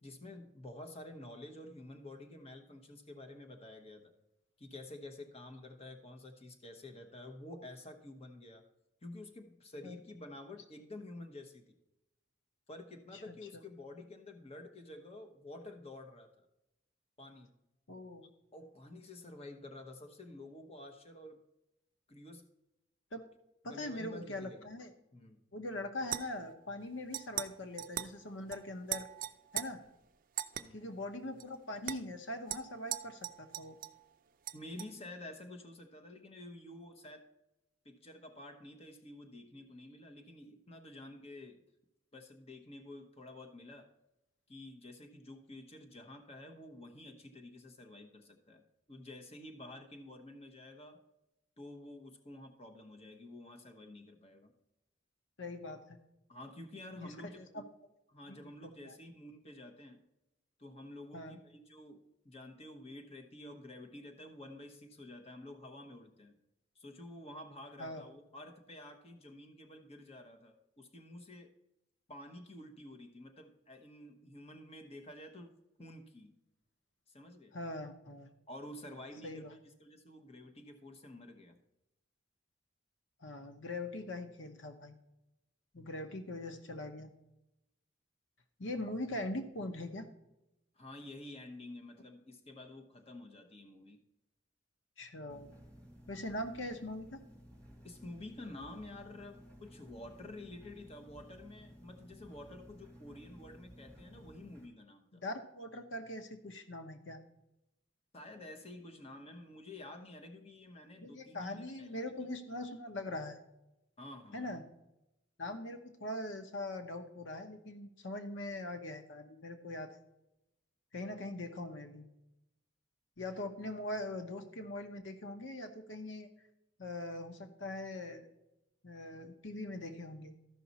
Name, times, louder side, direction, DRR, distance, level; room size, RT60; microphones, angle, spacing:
voice 1, 0.0-4.1 4.6-8.6 9.0-11.6 12.7-16.3 17.2-17.5 18.5-21.4 22.1-22.5 23.7-24.7 25.1-25.4 30.6-30.9 34.5-37.2 37.8-41.6 42.1-43.9 44.5-51.0 51.6-54.5 56.3-57.7 58.1-60.0 60.6-62.0 62.2-66.3 66.7-71.5 72.1-76.4 77.1-77.5 78.5-81.6 90.7-94.0 97.8-105.2 108.1-112.1 114.0-114.5, left 1 dB, 35° left, 5 dB, 1.1 m, -50 dB
voice 2, 17.9-18.3 23.1-23.2 23.6-24.9 25.5-29.1 29.5-29.8 30.7-33.8 55.4-56.0 57.0-57.6 58.3-58.5 58.8-58.9 61.1-61.4 67.8-68.1 77.5-78.3 79.2-79.5 83.2-84.9 85.7-87.1 88.6-90.1 95.0-95.5 96.1-97.2 105.1-107.2 111.0-113.4 114.3-114.6 115.4-120.0 120.9-122.0 123.2-126.3 126.8-128.3 128.8-130.4, left 1 dB, 90° left, 6 dB, 1.0 m, -42 dB
sound 1, 26.1-26.5 27.1-27.5 27.8-28.2 28.5-28.6 28.9-29.7 30.4-30.6 31.4-31.5 31.9-32.0 32.5-34.0 34.5-34.9, right 12 dB, 50° right, 0.5 m, -40 dB
sound 2, 95.3-104.7, equal, 5° left, 2.4 m, -56 dB
13.5 x 5.8 x 4.1 m, 0.91 s
head